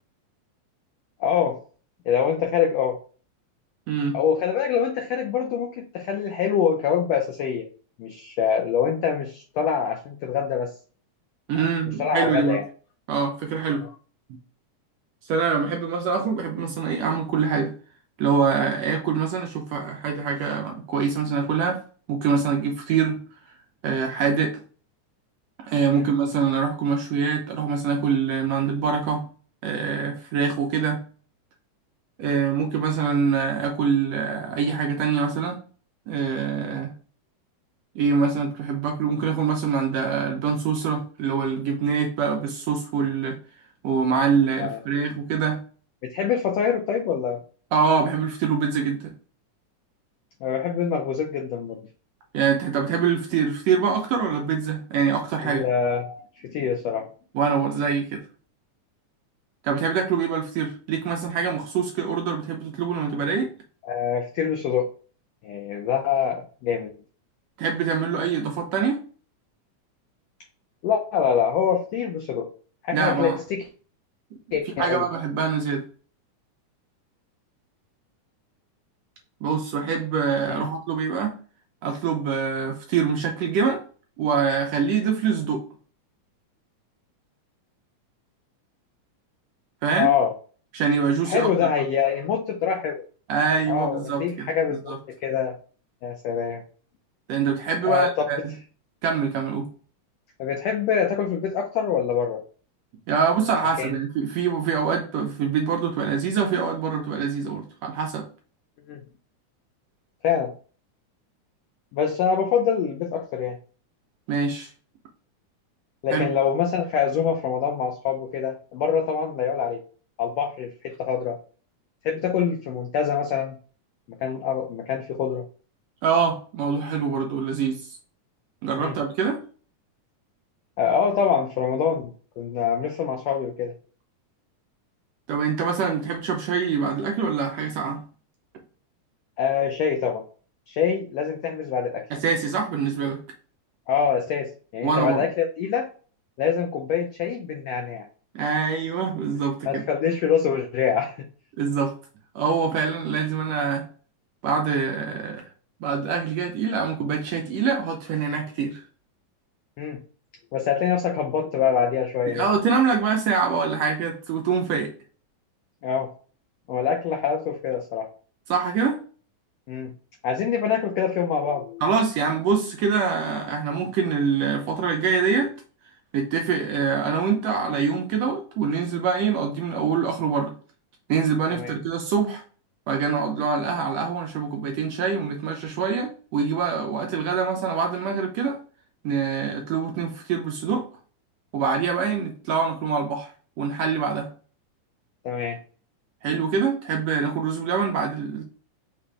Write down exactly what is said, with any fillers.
اه لو انت خارج اه. امم. او خلي بالك لو انت خارج برضو ممكن تخلي الحلو كوجبه اساسيه، مش لو انت مش طالع عشان تتغدى بس، مش امم، طالع على حلوه دي الغدا برضه. يعني. اه، فكره حلوه. بس انا لما بحب مثلا اخرج، بحب مثلا ايه اعمل كل حاجه. اللي هو اكل مثلا، اشوف حاجه حاجه كويسه مثلا اكلها. ممكن مثلا اجيب فطير آه، حادق. آه، ممكن مثلا اروح اكل مشويات، اروح مثلا اكل من عند البركه آه، فراخ وكده. آه، ممكن مثلا اكل آه، اي حاجه تانية مثلا. آه، ايه مثلا كنت بحب اكله، ممكن اكل مثلا من عند البان سويسرا، اللي هو الجبنات بقى بالصوص وال... ومع آه. الفراخ وكده. بتحب الفطاير طيب ولا؟ اه، بحب الفطير والبيتزا جدا. انا بحب المخبوزات جدا برضه. يعني انت أنت بتحب الفطير الفطير بقى اكتر ولا البيتزا، يعني اكتر حاجه؟ الفطير صراحه. وانا برضه زي كده. طب بتحب تاكله ايه بقى الفطير؟ ليك مثلا حاجه مخصوص كده، اوردر بتحب تطلبه لما تبقى رايق؟ آه فطير بالصدق، يعني ده جامد. تحب تعمل له اي اضافات تانية؟ لا لا لا، هو فطير بالصدق، حاجه لا، ما كلاسيكيه في حاجه بقى قوي. بحبها انا زياده. بص، بحب آه، اروح اطلب ايه بقى. اطلب آه، فطير مشكل جبن، واخليه يضيف لي صدق. فاهم؟ اه عشان يبقى جوسي حلو اكتر ده، بقى. هي يمط بصراحه حلو. ايوه، اه بالظبط اديك كده حاجه بتمط بالظبط. كده. يا سلام. انت بتحب بقى آه طب بت- ال- كمل كمل قول. بتحب تاكل في البيت اكتر ولا بره؟ يا بص، على حسب يعني، في في في اوقات في البيت برضه بتبقى لذيذه، وفي اوقات بره بتبقى لذيذه برضه، على حسب. مم. فعلا. بس انا بفضل البيت اكتر يعني. ماشي. لكن حلو. لو مثلا في عزومه في رمضان مع اصحابه كده بره طبعا لا يعلى عليه، على البحر في حته خضراء. تحب تاكل في منتزه مثلا، مكان مكان فيه خضره. اه، موضوع حلو برضه لذيذ. جربت مم. قبل كده؟ اه آه، طبعا في رمضان كنا بنفطر مع اصحابي وكده. طب انت مثلا بتحب تشرب شاي بعد الاكل ولا حاجه ساقعه؟ آه شاي طبعا، شاي لازم تحبس بعد الاكل. اساسي صح بالنسبه لك؟ اه اساس، يعني انت وانا بعد برضه. اكله تقيله لازم كوبايه شاي بالنعناع، ايوه، بالظبط ما كده. تخليش في راسه وجاع. بالظبط. هو فعلا لازم انا بعد بعد الاكل كده تقيل، اعمل كوبايه شاي تقيله واحط فيها نعناع كتير. مم. بس هتلاقي نفسك هبطت بقى بعديها شويه او كده. تنام لك بقى ساعه بقى ولا حاجه كده وتقوم فايق. اه هو الاكل حلاوته في كده الصراحه. صح كده. مم. عايزين نبقى ناكل كده في يوم مع بعض. خلاص يعني، بص كده. احنا ممكن الفتره الجايه ديت نتفق آه، انا وانت على يوم كده، وننزل بقى ايه نقضيه من اوله لاخره بره. ننزل بقى نفطر تمام. كده الصبح. بعد كده نقعد نقعد على القهوه على القهوه نشرب كوبايتين شاي ونتمشى شويه، ويجي بقى وقت الغدا مثلا بعد المغرب كده. نطلبوا اتنين فطير بالصدوق. وبعديها بقى إيه، نطلعوا ناكلوا على البحر ونحلي بعدها. تمام. حلو كده. تحب ناكل رز بلبن بعد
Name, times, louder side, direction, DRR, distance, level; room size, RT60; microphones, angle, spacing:
voice 1, 1.2-1.6 2.1-3.0 4.1-7.7 8.0-10.7 12.0-12.6 25.9-26.1 44.6-44.8 46.0-47.4 50.4-51.8 55.4-57.1 63.8-64.9 65.4-66.9 70.8-72.5 72.8-73.6 74.5-75.1 80.5-80.7 89.9-90.3 91.2-93.0 93.7-95.0 95.2-95.6 96.0-96.6 97.8-98.3 100.4-102.4 103.8-103.9 108.9-109.0 110.2-110.5 111.9-113.6 116.0-119.8 120.2-121.4 122.0-123.6 124.1-125.5 128.8-129.0 130.8-133.7 139.4-140.2 140.7-142.0 143.9-145.9 146.4-148.1 149.6-151.3 159.8-160.0 160.5-162.5 165.8-166.1 166.7-168.1 169.7-169.9 170.2-171.8 181.5-181.7 195.2-195.6, left 7 dB, 90° left, 4 dB, 1.4 m, -25 dB
voice 2, 11.5-12.6 13.1-13.9 15.3-17.7 18.2-21.8 22.1-23.2 23.8-24.6 25.6-29.3 29.6-31.0 32.2-35.6 36.1-36.9 37.9-43.4 43.8-45.6 47.7-49.1 52.3-55.6 57.3-58.2 59.6-63.5 67.6-69.0 72.9-73.4 74.5-75.8 79.4-81.4 81.8-83.8 84.2-85.6 89.8-90.1 90.7-91.5 93.3-94.5 94.9-95.0 97.3-98.5 99.0-99.7 103.1-108.2 114.3-114.7 116.1-116.3 126.0-127.9 128.6-129.4 135.3-138.0 142.1-143.2 144.8-145.2 148.3-149.8 151.6-151.9 152.3-153.9 154.4-155.4 155.8-158.8 162.3-164.9 168.5-169.0 171.8-175.5 176.1-180.5 181.1-182.4 182.9-188.6 189.0-190.8 191.5-193.3 193.6-194.3 196.2-198.4, right 6 dB, 75° right, 2 dB, 1.6 m, -24 dB
5.6 x 2.5 x 3.3 m, 0.40 s
omnidirectional pair, 3.5 m